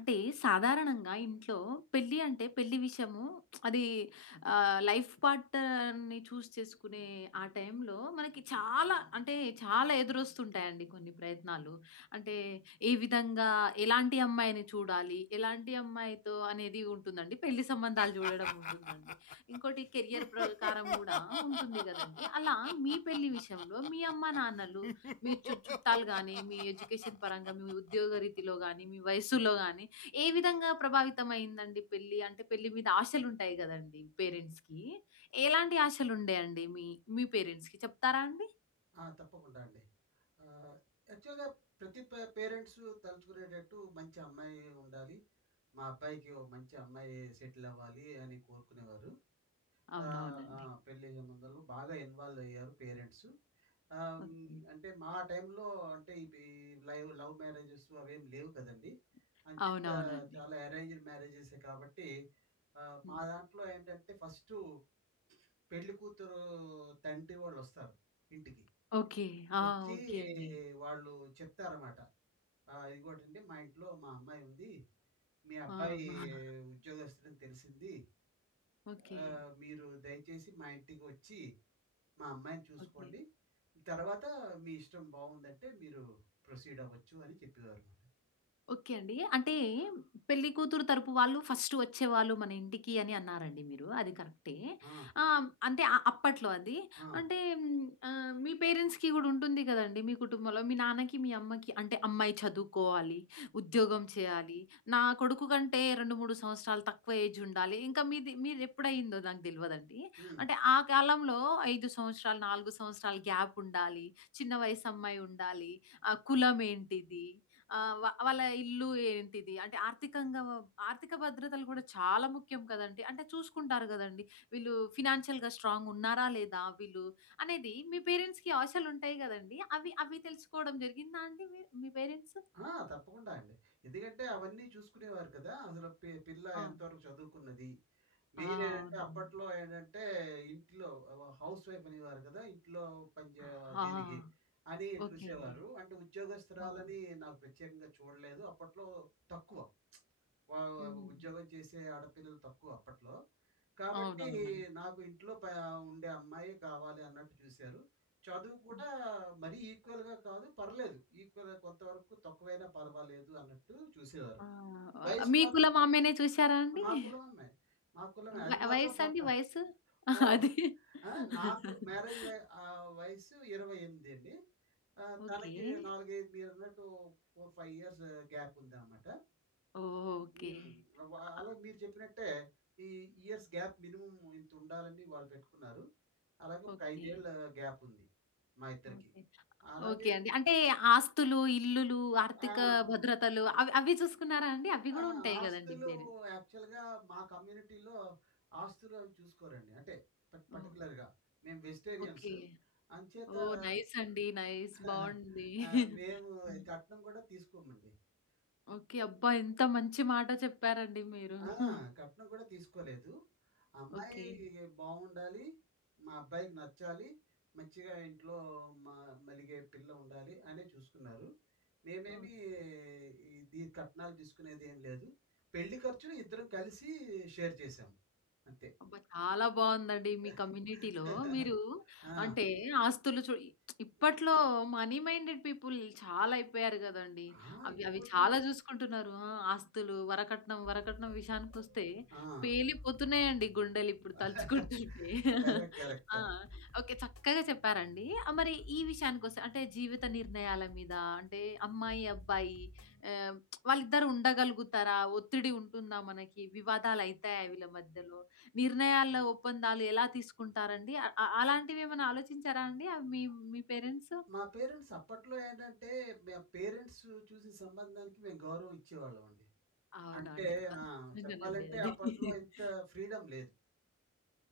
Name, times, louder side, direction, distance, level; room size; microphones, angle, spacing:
voice 1, 0.0-24.9 25.2-35.0 35.3-38.5 49.9-50.6 54.2-54.6 59.6-60.3 63.0-63.2 68.9-70.5 75.7-76.3 78.9-79.4 83.0-83.1 88.7-90.0 90.3-117.4 117.7-127.1 127.4-132.2 136.5-136.8 138.4-139.2 143.4-144.3 145.0-145.6 146.6-146.9 150.8-151.3 153.9-154.5 158.7-158.8 164.4-167.1 168.3-169.7 170.1-171.7 172.1-172.3 175.2-175.9 179.7-180.8 186.7-187.2 188.9-189.0 189.8-196.1 200.5-200.7 202.0-202.6 203.3-206.0 206.5-206.7 208.7-211.8 213.9-214.4 222.1-222.3 228.8-233.5 233.8-242.0 242.4-246.5 246.7-252.7 253.0-264.2 269.9-270.4 271.1-272.3, left 5 dB, 70° left, 0.7 m, -35 dB
sound 1, 18.0-19.6 20.1-28.4, left 8 dB, 35° left, 0.3 m, -40 dB
voice 2, 38.9-39.8 40.4-40.8 41.1-45.2 45.7-49.1 50.0-53.3 53.9-58.9 59.4-59.6 59.8-62.2 62.7-64.8 65.7-67.9 68.3-68.6 69.6-72.1 72.7-74.8 75.4-78.0 79.0-81.5 82.2-83.2 83.9-86.2 86.4-87.9 94.8-95.1 97.0-97.2 110.2-110.5 132.5-133.6 133.8-137.8 138.3-144.2 144.6-149.6 150.5-153.2 153.8-157.8 158.2-164.4 165.0-165.5 166.7-167.5 167.9-169.3 170.1-170.4 171.0-174.4 175.0-179.2 180.3-182.5 182.8-185.9 186.4-188.0 188.6-189.1 189.6-190.2 192.3-193.0 194.9-198.1 198.5-200.0 200.5-201.1 201.4-202.4 202.9-203.8 204.7-205.1 205.6-207.9 211.4-213.2 213.7-215.5 216.0-217.1 217.5-221.3 221.8-225.1 225.5-227.9 228.6-228.7 230.2-230.4 230.7-231.5 232.0-232.4 237.3-238.3 242.1-242.5 244.1-244.6 244.9-245.1 245.4-246.3 264.3-269.4 270.1-273.5, right 2 dB, 65° right, 4.8 m, -46 dB
sound 2, 240.6-253.0, left 1 dB, 90° left, 1.5 m, -53 dB
10.0 x 4.5 x 2.2 m
head